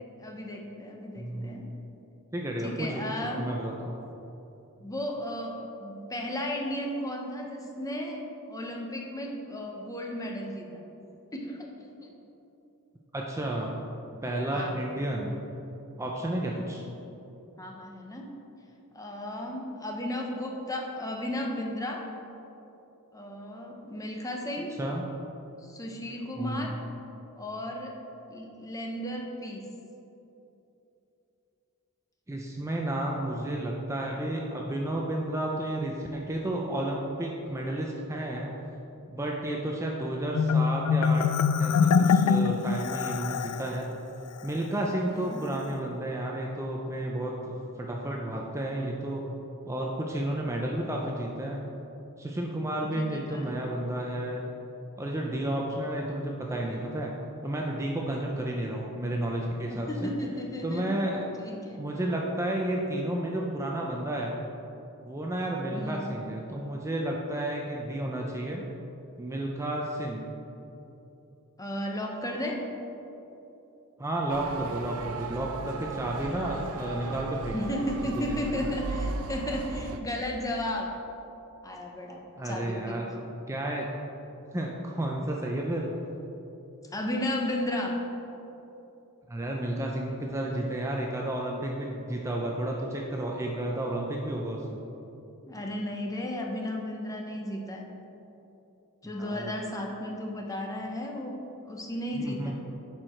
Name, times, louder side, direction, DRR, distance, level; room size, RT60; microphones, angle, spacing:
voice 1, 0.2-1.6 2.6-3.4 4.8-8.2 8.5-10.8 11.3-11.7 12.0-12.1 14.5-14.8 16.4-16.9 17.6-18.3 18.9-22.0 23.1-24.7 25.6-26.7 27.3-28.0 28.3-29.6 45.1-45.4 52.9-53.6 59.7-60.9 61.4-61.8 65.7-66.0 71.6-72.6 77.5-80.9 81.6-83.3 86.9-88.0 95.5-97.8 99.0-101.4 101.6-102.5, left 1 dB, 15° left, 0 dB, 0.8 m, -34 dB
voice 2, 1.2-1.6 2.3-4.0 11.0-11.2 13.1-13.8 14.2-15.4 16.0-16.8 24.8-25.0 26.4-26.8 32.3-38.5 39.1-41.3 41.6-43.9 44.4-49.2 49.6-51.6 52.2-54.5 55.0-57.1 57.4-60.1 60.6-61.3 61.7-64.4 65.0-68.6 69.2-70.3 74.0-77.6 78.2-78.4 82.4-83.2 83.5-83.9 84.5-85.9 89.3-94.8 99.0-99.5 102.1-102.5, right 1 dB, 15° right, -1 dB, 0.5 m, -32 dB
Marimba xylophone, 40.3-43.7, left 6 dB, 85° left, 0.3 m, -24 dB
Motor vehicle (road) / Siren, 74.3-80.0, right 3 dB, 65° right, 0.5 m, -36 dB
10.5 x 4.8 x 4.4 m, 3.0 s
head